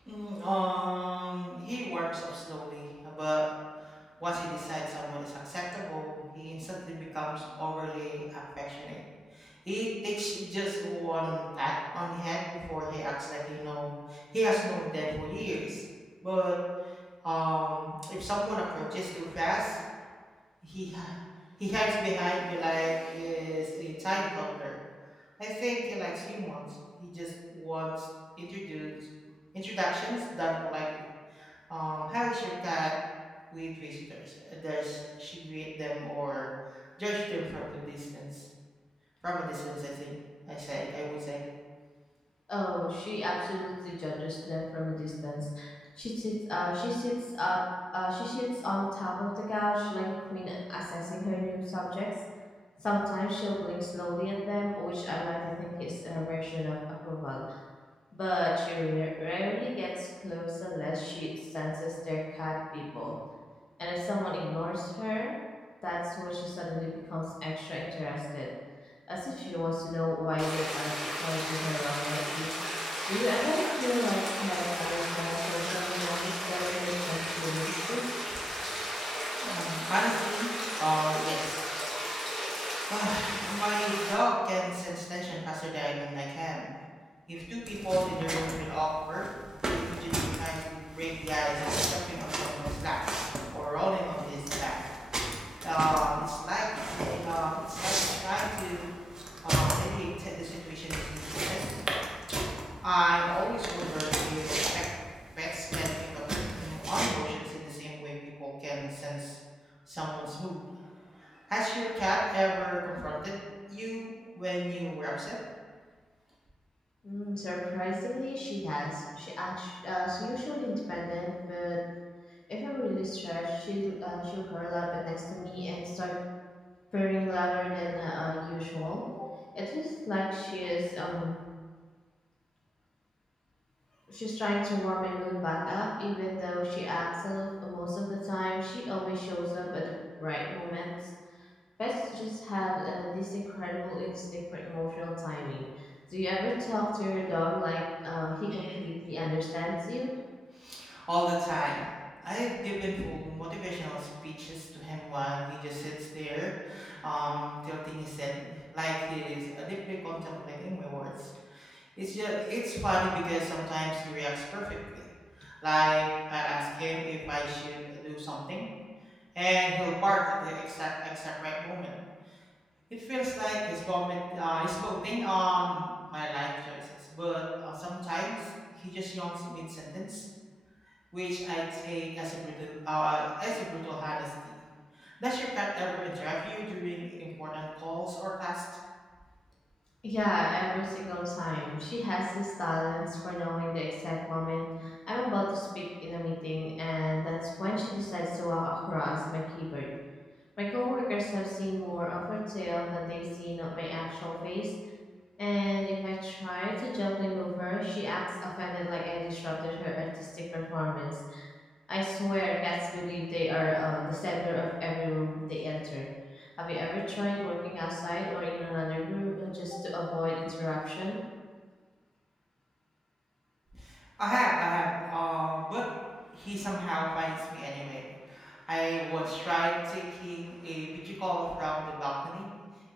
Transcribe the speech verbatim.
Mm, um, he warms up slowly, but once he decides someone is acceptable, he instantly becomes overly affectionate. He takes just one pat on the head before he acts like you know he has known them for years. But um, if someone approaches too fast, he he hides behind you like is a tiny toddler. I think he likes humans. He just wants introduce introductions done politely. Um, how is your cat with visitors? Does she greet them or judge them from the distance? From a distance, I think. I say, I would say. Oh, she absolutely judges them from a distance. She sits, uh, she sits up, uh, she sits on top of the couch like a queen assessing her new subjects. Sometimes she'll blink slowly at them, which I like to think is her version of approval. But she ra- rarely gets close unless she senses they're cat people. And if someone ignores her, that's when she suddenly becomes extra interested, as if she wants to know why they are approaching her wrong lately. Do you ever feel like cats are more socially necessary when it comes to relationships? Honestly, uh, yes. My dog can sense tension faster than I can. If two people in the room feel awkward, he usually tries to break the ice by stepping on someone's lap or rolling on his back. Uh, it's like saying, uh, it's like trying to uh, mediate the situation is I always wonder if pet- pets can pick up on emotions in the same way people can sense someone's mood. Has your cat ever confronted you when you were upset? Mm, surprisingly, she has. She act- uh, she's usually independent, but if I'm really stressed, she'll, uh, she'll curl up next to me and start purring louder than uh, usual. It feels like she is um she's trying to warm my mood back up, even though she acts aloof most of the time. She always shows up at the right moments. Pets just have uh, this incredible instinct for emotional timing. Do you ever talk to your dog like uh, he completely understands you? All the time. I've given full motivational speeches to him while he just sits there, um, tilting his head like he's deeply contemplating my words. It's just it's funny because sometimes he reacts perfectly. Like I ask him if I should do something, and he'll bark at the exact exact right moment. It feels like he's comment uh, he's voting on my life choices, but uh, sometimes he just yawns mid sentence, which I take as a brutal uh, as a brutal honesty. Does your cat ever interrupt you during important calls or tasks? Yeah, every single time. She has this talent for knowing the exact moment I'm about to speak in a meeting, and that's when she decides to walk across my keyboard. My coworkers have seen more of her tail than they've seen of my actual face, and if I try to gently move her, she acts offended like I disrupted her artistic performance. I swear cats believe they are uh, the center of every room they enter. Have you ever tried working outside or in another room uh, just to avoid interruption? I have, I have, uh, but he somehow finds me anyway. I once tried taking a video call from the balcony,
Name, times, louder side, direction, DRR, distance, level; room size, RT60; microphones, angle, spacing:
voice 1, 0.1-3.5 3.8-9.0 9.3-15.8 16.2-17.0 17.2-20.0 20.6-21.2 21.6-24.8 25.4-28.1 28.4-29.0 29.5-30.9 31.3-32.9 33.5-38.5 39.2-40.1 40.5-41.4 78.4-78.6 78.9-81.6 81.9-82.2 82.9-86.7 87.3-89.2 89.6-94.7 95.6-101.8 102.8-104.8 105.4-106.2 106.5-109.4 109.9-115.4 148.6-148.8 150.5-151.9 152.2-165.1 165.4-168.7 169.3-171.9 172.3-172.4 172.9-180.2 181.1-184.5 184.9-188.6 223.8-225.8 226.3-232.5, equal, 10° right, -8 dB, 1.4 m, -33 dB
voice 2, 42.5-47.6 47.9-52.1 52.8-56.8 57.0-57.6 58.1-63.1 63.8-65.3 65.8-68.5 68.8-70.9 71.2-72.5 72.8-78.0 117.0-121.8 122.5-126.1 126.9-129.3 129.5-131.3 134.1-141.1 141.4-141.5 141.8-150.1 190.0-199.9 200.6-204.7 205.4-211.5 211.9-216.1 216.3-221.2, left 1 dB, 50° left, -4 dB, 0.8 m, -33 dB
sound 1, 70.4-84.1, equal, 15° left, 1.4 m, -35 dB
sound 2, 87.7-107.1, right 1 dB, 30° right, 0.6 m, -34 dB
5.3 x 3.6 x 2.6 m, 1.5 s
wide cardioid pair, 120°, 2 cm